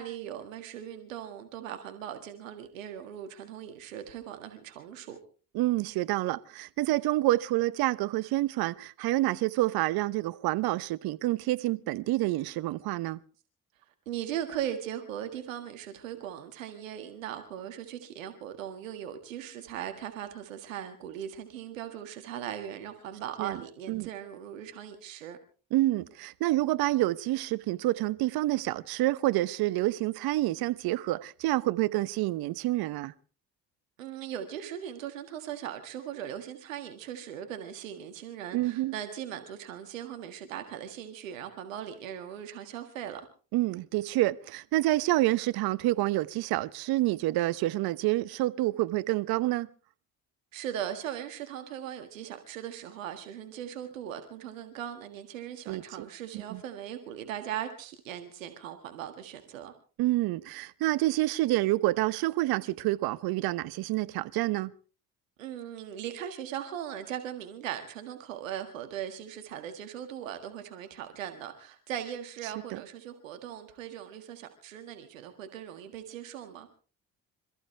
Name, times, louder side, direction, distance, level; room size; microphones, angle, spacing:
voice 1, 0.0-5.2 14.1-25.4 34.0-43.2 50.5-59.7 65.4-76.7, right 10 dB, 90° right, 1.7 m, -39 dB
voice 2, 5.5-13.2 23.4-23.6 23.9-24.1 25.7-33.1 38.5-38.9 43.5-49.7 55.7-55.8 56.5-56.6 60.0-64.7 72.7-72.8, right 17 dB, 70° right, 0.9 m, -28 dB
27.0 x 14.5 x 3.3 m
hypercardioid pair, 50°, 38 cm